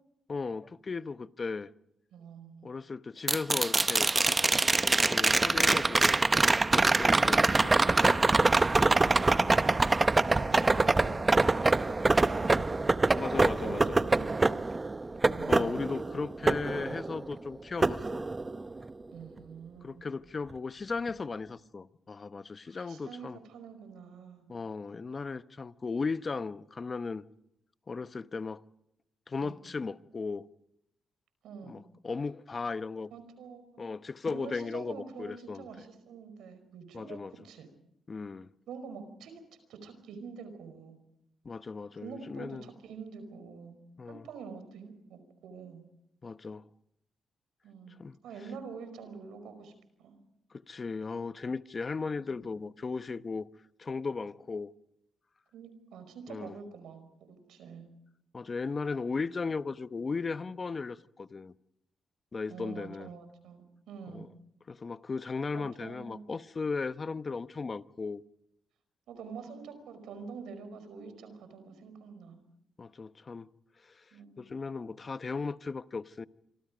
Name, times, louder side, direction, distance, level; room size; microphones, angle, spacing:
voice 1, 0.3-1.7 2.6-4.1 4.8-6.2 6.7-8.2 13.2-14.0 15.5-18.2 19.8-23.4 24.5-27.2 27.9-28.6 29.3-30.5 31.7-33.1 33.8-35.7 36.9-37.3 38.1-38.5 41.4-42.7 44.0-44.3 46.2-46.6 48.0-48.2 50.5-53.5 53.8-54.7 56.3-56.5 58.3-61.5 62.3-63.1 64.1-64.3 64.7-68.2 72.8-73.5 73.9-74.0 74.4-76.3, left 4 dB, 40° left, 0.9 m, -36 dB
voice 2, 2.1-2.7 8.3-13.2 13.6-14.4 15.3-15.8 19.1-20.0 22.7-24.4 29.4-29.7 31.4-31.8 32.1-32.2 33.1-33.9 34.3-37.7 38.7-39.4 39.7-41.0 42.0-43.8 44.2-45.8 47.6-49.7 50.0-50.1 52.2-52.4 55.5-57.9 62.5-64.3 65.5-66.3 69.1-72.4 74.1-74.4, right 5 dB, 85° right, 5.1 m, -46 dB
sound 1, 3.3-17.4 17.8-18.8 21.1-21.2, right 3 dB, 30° right, 0.8 m, -25 dB
27.0 x 25.5 x 5.1 m
cardioid pair, 65°, 0 cm